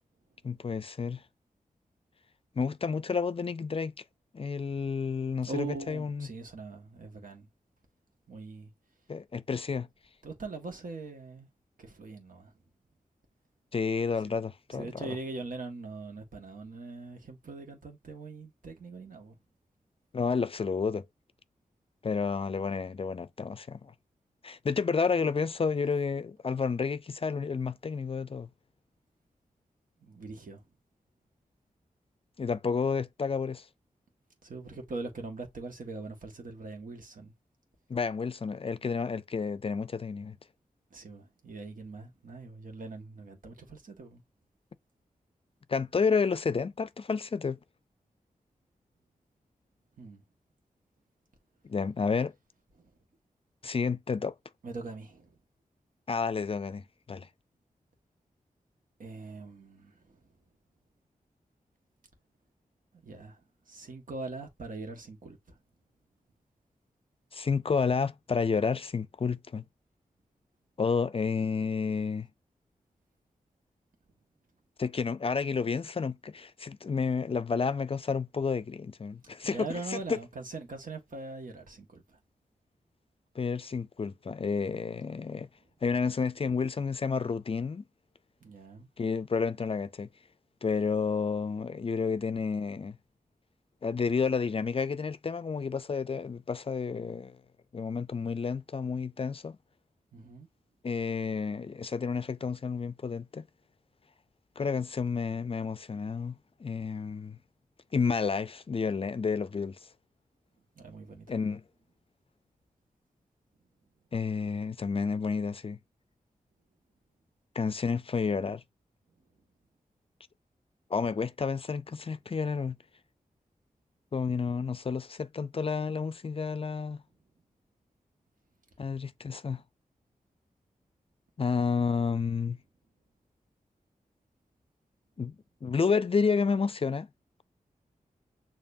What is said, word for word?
¿Quién puede ser? Me gusta mucho la voz de Nick Drake. El, no sé lo que está ahí, Oh, un... sí, suena, es bacán. Muy... expresiva. ¿Te gustan las voces que fluyen nomás? Sí, todo el Sí, rato, sí, todo de el hecho yo rato. diría que John Lennon no, no es para nada un eh, ejemplo de cantante muy técnico ni nada, po. No, en lo absoluto. Pero le pone, le pone harta emoción, weón. De hecho, en verdad, ahora que lo pienso, yo creo que Álvaro Enrique quizás el, el más técnico de todos. Brígido. Y tampoco destaca por eso. Sí, por ejemplo, de los que nombraste, ¿cuál se pega con el falsete? El Brian Wilson. Brian Wilson, el que tiene, el que tiene mucha técnica, de hecho. Sí, po. Y de ahí, ¿quién más? Nadie, po. John Lennon no canta mucho falsete, po. Cantó yo creo que en los setenta harto falsete. Mm. Ya, a ver, siguiente top. Me toca a mí. Ah, dale, toca a ti. Dale. Em, ya. Cinco baladas para llorar sin culpa. Cinco baladas para llorar sin culpa. O, eh... Es que no, ahora que lo pienso, nunca, siento- me- las baladas me causan un poco de cringe, man. Así Ya, como que no, no, siento baladas. Canciones, canciones para llorar sin culpa. llorar sin culpa. Eh, hay una canción de Steven Wilson que se llama Routine, Ya. que probablemente no la caché, pero yo creo que tiene, debido a la dinámica que tiene el tema, como que pasa de, te- pasa de, de momentos muy lentos a muy tensos. Ujú. Eh, esa tiene un efecto emocional bien potente. Que la canción me, me ha emocionado. Eh, In My Life de, John Le- de los Beatles. Ah, muy bonita. En, eh, también es bonita, sí. Canciones para llorar. Oh, me cuesta pensar en canciones para llorar, weón. Como que no, no suelo asociar tanto la, la música a la, a la tristeza. Am, Bluebird diría que me emociona.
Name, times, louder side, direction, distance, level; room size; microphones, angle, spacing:
voice 1, 0.4-1.2 2.6-3.9 4.3-6.3 9.1-9.9 13.7-15.2 20.1-21.1 22.0-23.9 24.4-28.5 32.4-33.7 37.9-40.4 45.7-47.6 51.6-52.3 53.6-54.3 56.1-57.3 67.3-69.6 70.8-72.3 74.8-80.0 83.4-85.5 85.8-87.8 89.0-90.1 90.6-93.0 93.8-97.4 97.7-99.6 100.8-103.4 104.6-107.4 107.9-109.8 111.3-111.6 114.1-115.8 117.6-118.6 120.9-122.8 124.1-127.0 128.8-129.6 131.4-132.6 135.2-135.4 135.6-137.1, left 5 dB, 40° left, 0.4 m, -30 dB
voice 2, 5.4-7.5 8.3-8.7 9.5-9.6 10.2-11.5 11.8-12.5 14.2-14.4 14.7-19.3 30.0-30.6 34.4-37.3 40.9-44.2 50.0-50.2 52.7-52.9 54.6-55.4 59.0-60.3 63.0-65.6 79.5-82.2 88.4-88.9 100.1-100.5 110.7-111.5, right 3 dB, 70° right, 1.6 m, -42 dB
6.7 x 3.0 x 2.6 m
wide cardioid pair, 80°, 15 cm